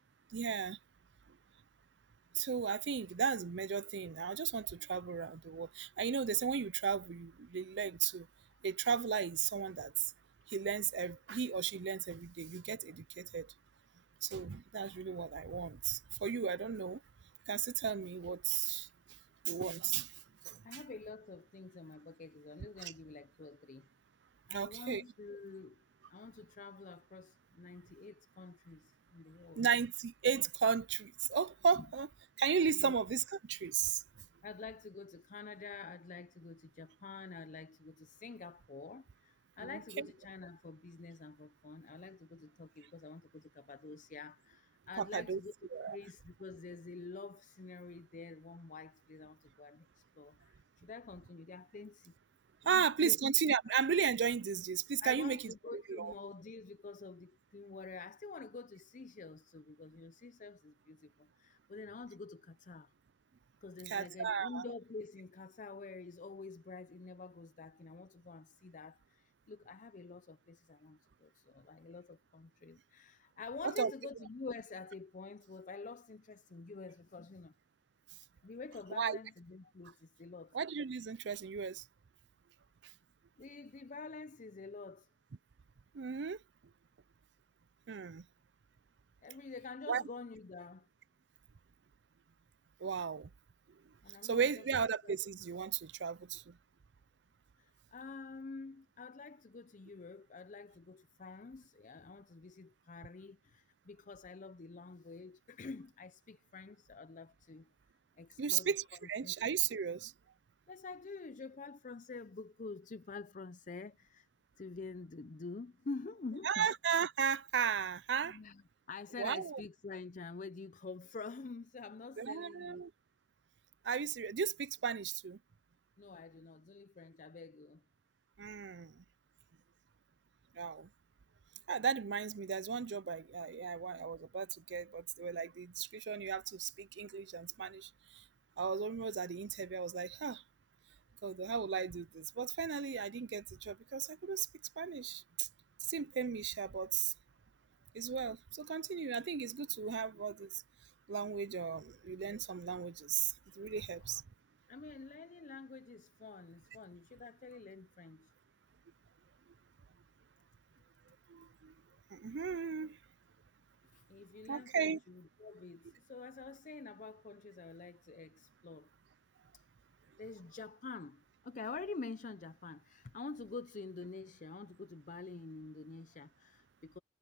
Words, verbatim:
Yeah. So I think that's a major thing. I just want to travel around the world. And you know, they say when you travel, you, you learn too. A traveler is someone that he learns, ev- he or she learns every day. You get educated. So that's really what I want. For you, I don't know. You can still tell me what you want. I have a lot of things on my bucket list. I'm just gonna give you like two or three. I want Okay. to I want to travel across ninety-eight countries in the world. ninety-eight countries. Oh, oh, oh. Can you list some of these countries? I'd like to go to Canada. I'd like to go to Japan. I'd like to go to Singapore. I'd like to go Okay. to China for business and for fun. I'd like to go to Turkey because I want to go to Cappadocia. I'd like to go to Cappadocia. Greece because there's a love scenery there, one white place I want to go and explore. Should I continue? There are plenty. I want Ah, to please go. continue. I'm, I'm really enjoying this gist. Please, I can you want make it to go very to long? Maldives because of the clean water. I still want to go to Seychelles too because you know Seychelles is beautiful. But then I want to go to Qatar because there's like an Qatar. indoor place in Qatar where it's always bright, it never goes dark, and I want to go and see that. Look, I have a lot of places I want to go to, like a lot of countries. I What wanted of to go to U S at a point, but I lost interest in U S because you know the rate of why? violence in this place is a lot. Why did you lose interest in U S? The the violence is a lot. Hmm. Hmm. Every they can Why? just gun you down, Wow. and I'm So not where, where are interested. other places you want to travel to? Um, I would like to go to Europe. I'd like to go to France. Yeah, I want to visit Paris because I love the language. I speak French, so I'd love to You explore the speak French? country. Are you serious? Yes, I do. Je parle français beaucoup. Tu parles français. Tu viens de d'où? Ha ha ha ha. I said I Wow. speak French, and where do you come from? So I'm not selling you. Um, Are you serious? Do you speak Spanish too? No, I do not. It's only French. I beg you. Hmm. Wow. Ah, that reminds me. There's one job I I, I wa- I was about to get, but they were like the description you have to speak English and Spanish. I was almost at the interview. I was like, huh, God, how will I do this? But finally, I didn't get the job because I couldn't speak Spanish. Still pay me, sha, but as well. So continue. I think it's good to have all this language. Um, you learn some languages. It really helps. I mean, learning language is fun. It's fun. You should actually learn French. Hmm. If you learn Okay. French, you will love it. So, as I was saying about countries I would like to explore, there's Japan. Okay, I already mentioned Japan. I want to go to Indonesia. I want to go to Bali in Indonesia because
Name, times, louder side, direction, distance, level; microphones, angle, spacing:
voice 1, 0.3-0.8 2.3-8.3 8.6-10.1 10.5-13.5 14.2-17.0 17.5-18.9 19.4-20.1 20.4-20.8 22.8-22.9 24.5-25.0 29.6-32.1 32.4-34.0 39.6-39.7 40.0-40.1 45.0-45.4 45.7-46.0 52.6-56.1 63.9-64.6 73.6-73.9 79.0-79.2 80.5-81.8 85.9-86.4 87.9-88.2 89.9-90.0 92.8-93.3 94.2-96.6 108.4-110.1 116.4-118.4 119.2-119.6 122.2-122.9 123.8-125.4 128.4-128.9 130.6-130.9 131.7-138.2 138.6-140.4 141.2-144.5 144.8-145.5 145.9-147.1 147.9-150.6 151.1-154.2 161.3-161.7 162.1-163.0 164.5-165.0, right 7 dB, 70° right, 0.5 m, -35 dB
voice 2, 20.6-23.9 24.5-25.8 26.1-29.6 31.8-31.9 32.8-33.0 34.4-45.5 45.9-52.1 52.6-53.2 55.0-62.9 63.6-77.5 78.4-80.6 83.4-85.1 89.2-90.9 94.0-94.6 95.0-95.1 97.6-107.7 108.2-108.7 109.2-109.4 110.7-114.3 114.6-116.7 118.2-118.6 118.9-122.8 126.0-127.8 153.8-154.1 154.7-158.3 163.9-168.9 169.5-169.6 170.2-177.0, left 4 dB, 45° left, 0.5 m, -48 dB
head